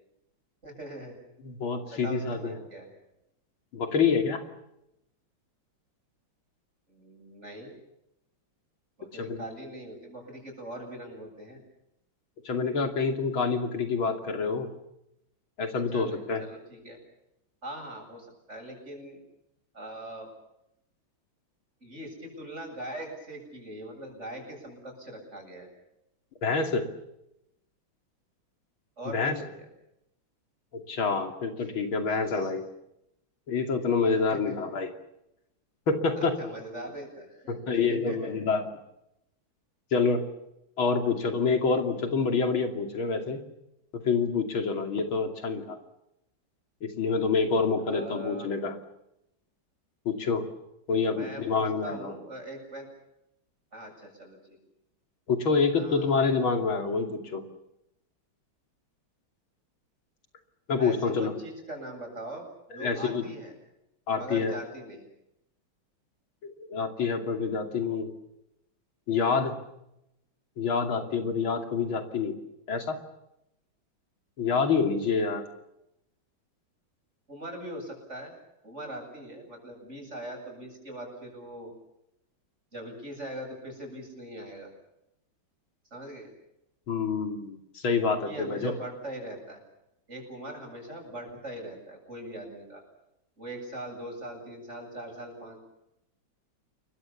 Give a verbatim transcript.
बहुत बताओ बताओ सीधी-सादी है। नाम क्या है? बकरी है क्या? नहीं। अच्छा बकरी मैं काली नहीं होती, बकरी के तो और भी रंग होते हैं। अच्छा मैंने कहा कहीं तुम काली बकरी की बात कर रहे हो, ऐसा भी तो अच्छा हो नहीं, सकता है। चलो ठीक है। हाँ हाँ, हो सकता है, लेकिन आ, ये इसकी तुलना गाय से की गई है, मतलब गाय के समकक्ष रखा गया है। भैंस। और नहीं भैंस। तो क्या। अच्छा फिर तो ठीक है, हाँ भैंस है भाई। ये तो उतना मजेदार नहीं था भाई। अच्छा, मजेदार नहीं था। ये तो मजेदार नहीं। चलो और पूछो, तुम एक और पूछो, तुम बढ़िया बढ़िया पूछ रहे हो वैसे, तो फिर भी पूछो, चलो ये तो अच्छा नहीं था, इसलिए मैं तुम्हें एक और मौका देता हूँ आ, पूछने का। पूछो, कोई अब मैं दिमाग में पूछता आ रहा हो। हूँ, अ, एक मैं। हाँ, अच्छा चलो ठीक पूछो, एक है। तो तुम्हारे अ, दिमाग में आ रहा हो वही पूछो। मैं पूछता ऐसी हूँ कोई चलो। चीज का नाम बताओ जो ऐसी कोई आती है आती मगर है, जाती नहीं। आती है पर जाती नहीं। याद। याद आती है पर याद कभी जाती नहीं, ऐसा? याद ही होनी चाहिए यार। उम्र भी हो सकता है। उम्र आती है, मतलब बीस आया तो बीस के बाद फिर वो, जब इक्कीस आएगा तो फिर से बीस नहीं आएगा। समझ गए। हम्म सही बात है ये फिर भाई हमेशा जो। बढ़ता ही रहता है। एक उम्र हमेशा बढ़ता ही रहता है कोई भी आदमी का। वो एक साल, दो साल, तीन साल, चार साल, पाँच।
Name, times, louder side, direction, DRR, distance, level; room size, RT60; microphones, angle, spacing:
voice 1, 0.6-1.2 1.9-2.9 6.9-7.7 9.0-11.6 15.7-17.0 17.6-19.2 19.7-20.3 21.8-25.7 29.0-29.7 32.0-32.5 34.3-34.7 36.1-38.3 47.8-48.5 51.1-52.9 53.7-54.6 55.7-56.2 60.8-63.5 64.1-65.1 77.3-78.3 78.6-81.7 82.7-84.7 85.9-86.3 88.2-89.6 90.1-92.8 93.4-95.6, right 1 dB, 35° right, 2 dB, 8.5 m, -41 dB
voice 2, 1.4-2.6 3.7-4.4 9.1-9.4 12.5-14.7 15.6-16.4 26.4-26.8 29.1-29.4 30.9-32.6 33.5-34.9 35.9-36.4 37.7-38.6 39.9-40.2 40.8-43.4 43.9-45.8 46.8-48.8 50.1-50.4 50.9-52.1 55.3-57.4 60.7-61.3 62.8-63.2 64.1-64.6 66.4-68.1 69.1-69.5 70.6-72.4 72.7-73.0 74.4-75.4 86.9-88.7, left 4 dB, 80° left, 5 dB, 3.5 m, -27 dB
29.0 x 23.0 x 7.2 m, 0.84 s
omnidirectional pair, 2.2 m